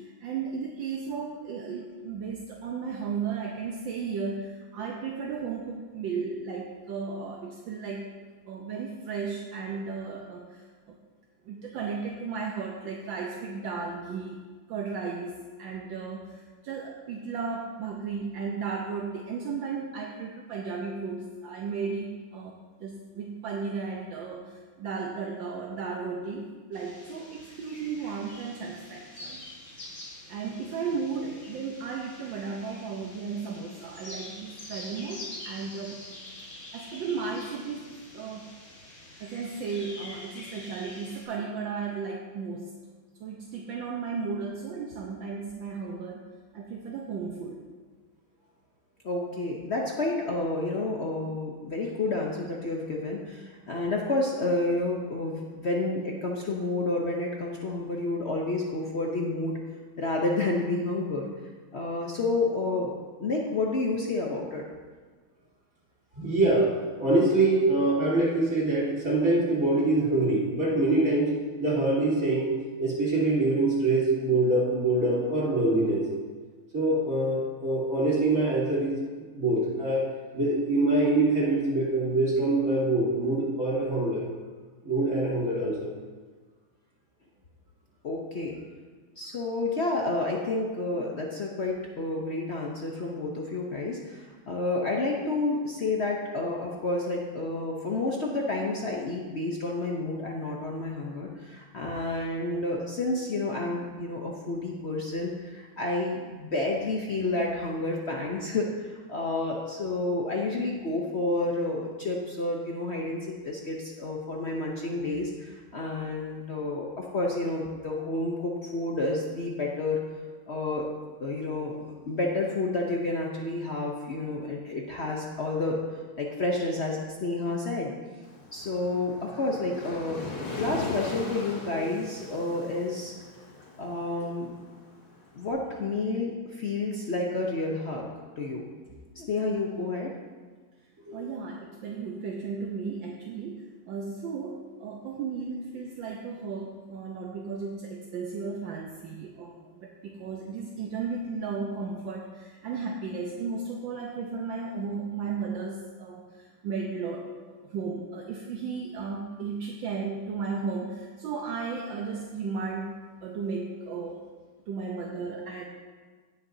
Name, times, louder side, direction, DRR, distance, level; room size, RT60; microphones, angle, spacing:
voice 1, 0.0-8.1 8.5-11.0 11.4-14.4 14.7-29.4 30.3-36.0 36.7-37.9 38.1-38.5 39.2-42.7 43.2-46.2 46.5-47.6 141.1-164.2 164.7-165.6, right 5 dB, 70° right, 0 dB, 1.5 m, -35 dB
sound 1, 26.7-41.2, left 1 dB, 45° left, 2.6 m, -46 dB
voice 2, 49.0-59.6 60.0-61.3 61.7-62.9 63.2-64.7 88.0-88.6 89.2-120.0 120.5-120.8 121.2-127.9 128.5-133.1 133.8-134.5 135.3-138.1 138.4-138.7 139.1-140.1, left 2 dB, 70° left, -1 dB, 0.6 m, -30 dB
voice 3, 66.1-66.7 67.0-71.3 71.6-72.5 72.8-76.0 76.7-78.9 79.3-80.1 80.3-84.2 84.8-85.9 141.1-141.2, right 2 dB, 40° right, -8 dB, 3.7 m, -24 dB
Waves surf, 128.2-135.3, left 3 dB, 85° left, 2.8 m, -39 dB
17.5 x 7.0 x 2.7 m, 1.4 s
omnidirectional pair, 2.3 m